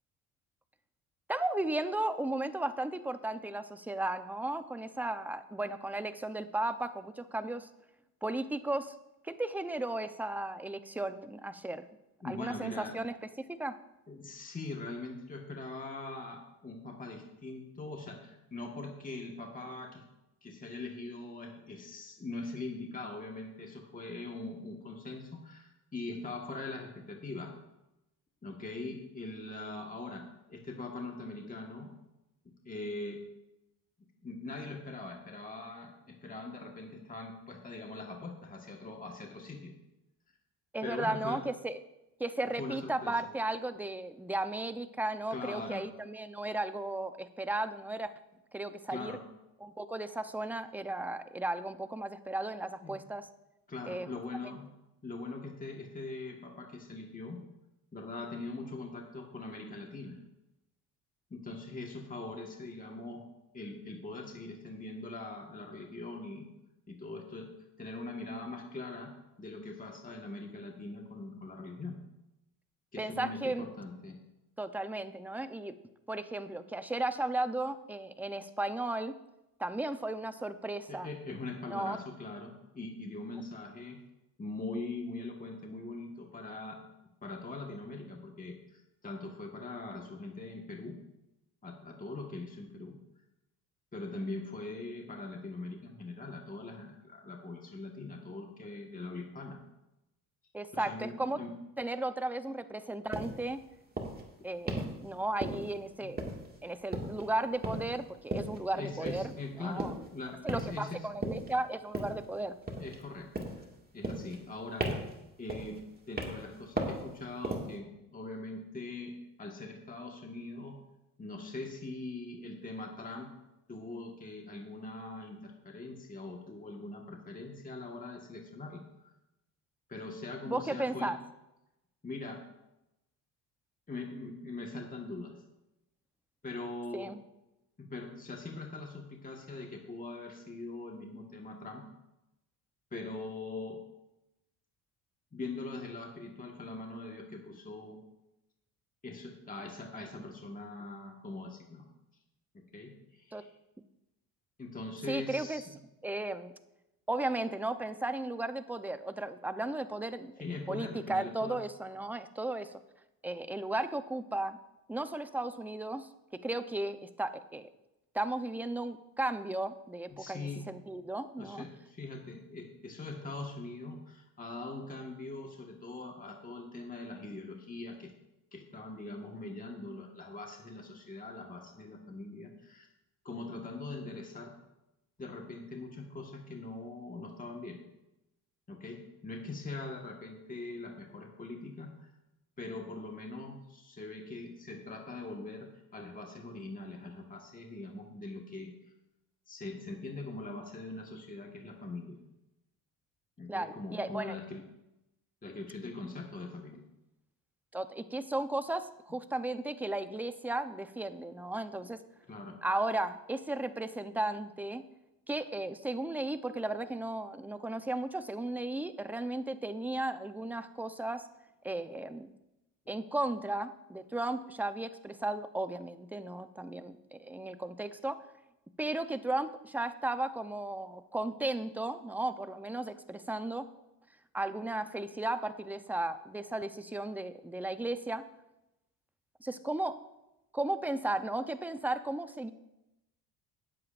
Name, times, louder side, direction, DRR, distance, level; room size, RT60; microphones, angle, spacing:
voice 1, 1.3-7.7 8.2-8.9 9.2-11.8 12.2-13.1 13.5-13.8 40.7-41.8 42.2-48.1 48.5-49.1 49.6-53.3 53.9-54.1 73.0-73.7 74.6-75.8 76.1-79.2 79.6-81.1 81.7-82.0 100.5-101.4 101.8-103.6 104.4-106.2 106.6-109.3 109.6-109.9 110.4-112.6 130.5-131.2 136.9-137.2 153.3-153.4 155.1-155.6 156.0-156.5 157.1-160.3 160.7-162.7 163.2-164.6 164.9-167.7 168.1-171.6 203.5-204.4 207.7-212.0 212.6-214.8 215.3-221.3 221.6-222.3 222.9-228.2 228.8-233.7 234.3-238.2 239.4-240.0 240.5-242.5, right 2 dB, 5° right, 10 dB, 0.7 m, -35 dB
voice 2, 12.2-12.9 14.1-20.0 20.4-27.5 28.4-31.9 32.6-33.2 34.2-39.7 40.8-41.4 42.6-43.1 45.3-45.9 48.9-49.2 52.8-53.0 53.7-54.7 55.0-57.4 57.9-60.2 61.3-63.2 63.5-66.5 66.9-67.5 67.8-72.0 72.9-74.2 80.9-84.0 84.4-86.9 87.2-91.0 91.6-93.0 93.9-99.6 100.7-101.5 106.0-106.1 108.7-111.1 112.8-113.6 113.9-114.9 115.4-115.8 116.1-120.8 121.2-123.3 123.7-128.8 129.9-131.1 132.0-132.4 133.9-135.4 136.4-137.1 137.8-141.8 142.9-143.8 145.3-148.0 149.0-151.9 152.7-153.5 154.6-155.7 160.4-161.6 170.1-170.7 171.4-178.1 178.5-182.9 183.2-184.5 185.2-187.8 188.7-192.1 192.6-198.7 199.5-202.2 203.4-204.6 205.4-206.8 212.3-212.6, left 3 dB, 20° left, 1 dB, 1.5 m, -42 dB
sound 1, 103.1-103.4 104.0-104.2 104.7-105.0 105.4-105.8 106.2-106.6 106.9-107.3 107.6-107.9 108.3-108.6 109.1-109.3 109.8-110.1 110.5-110.8 111.2-111.5 111.9-112.3 112.7-113.1 113.4-113.7 114.0-114.5 114.8-115.2 115.5-115.8 116.2-116.5 116.8-117.1 117.4-117.8, right 1 dB, 20° right, 2.0 m, -36 dB
19.0 x 7.7 x 2.6 m, 0.92 s
supercardioid pair, 75°, 43 cm